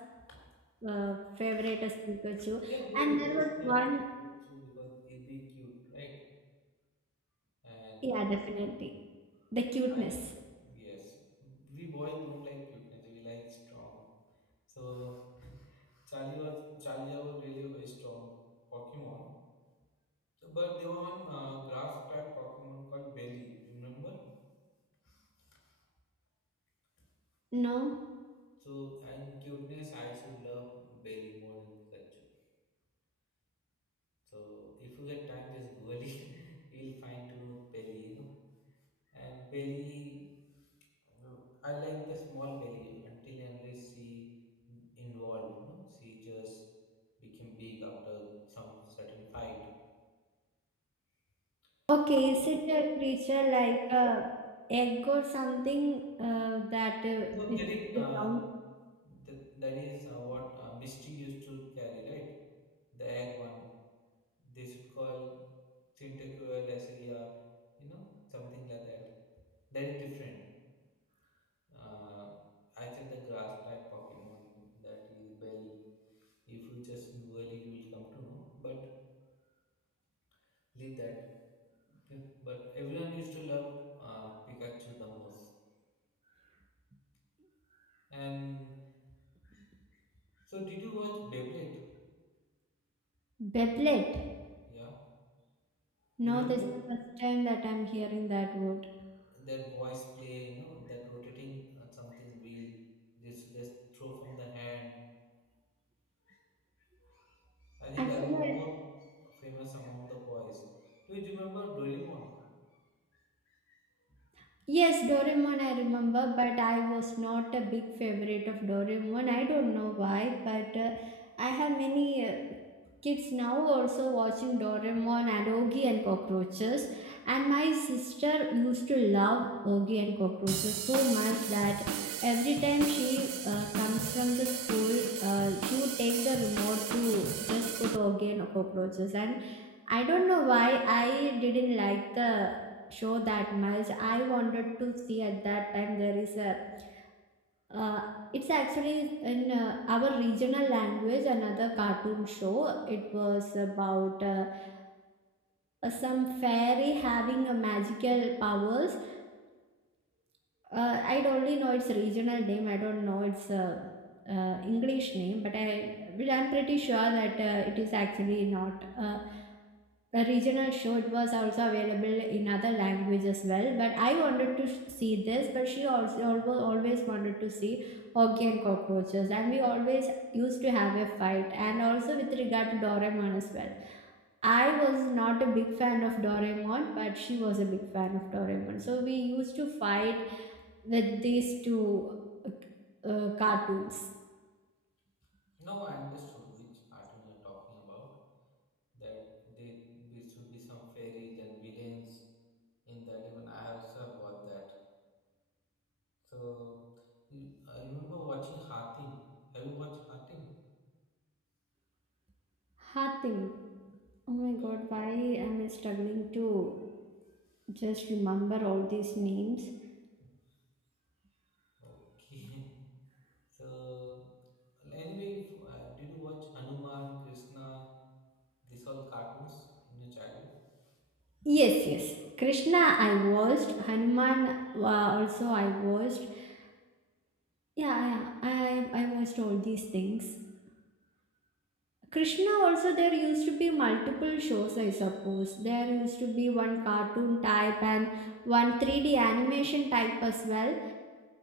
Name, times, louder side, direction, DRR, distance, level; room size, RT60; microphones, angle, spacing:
voice 1, 0.8-2.7 2.9-4.0 8.0-8.9 9.5-10.1 27.5-28.0 51.9-54.3 54.7-57.6 58.2-58.4 93.4-94.2 96.2-96.6 96.9-98.8 108.0-108.5 114.7-122.4 123.0-142.6 142.9-146.6 147.7-148.1 148.3-154.7 155.8-159.2 160.7-163.9 164.3-169.4 170.1-184.1 184.4-190.5 190.8-192.1 193.0-193.8 212.8-213.5 214.3-216.7 217.8-219.7 231.4-232.1 232.4-236.6 237.8-240.2 242.1-250.9, right 2 dB, 25° right, 3 dB, 0.8 m, -30 dB
voice 2, 2.7-3.7 4.2-6.1 7.6-8.2 9.9-10.1 10.6-11.1 11.4-14.0 14.8-18.3 18.7-19.3 20.4-24.2 25.1-25.2 28.6-32.0 34.3-38.3 39.1-40.3 41.1-44.3 44.7-46.6 47.2-49.6 52.2-52.5 53.3-53.8 57.2-58.3 59.0-62.3 62.9-63.6 64.4-65.3 66.0-67.3 67.8-68.0 68.3-69.0 69.7-70.4 71.7-72.4 72.7-75.7 76.5-78.8 80.7-81.2 81.8-83.7 84.0-85.5 88.1-88.7 89.5-89.6 90.5-91.8 94.7-94.9 96.2-96.7 99.2-102.7 103.2-103.7 103.9-104.9 106.3-106.4 107.0-107.3 107.7-112.3 113.7-113.8 123.1-123.2 195.6-198.1 198.9-202.2 202.9-204.6 206.3-206.8 207.3-209.2 209.5-210.5 214.5-214.8 221.8-222.7 223.6-224.3 224.8-227.9 228.6-230.5, left 1 dB, 60° left, 0 dB, 3.7 m, -44 dB
sound 1, 130.5-138.0, right 10 dB, 75° right, 0.4 m, -36 dB
15.0 x 5.9 x 7.6 m, 1.4 s
head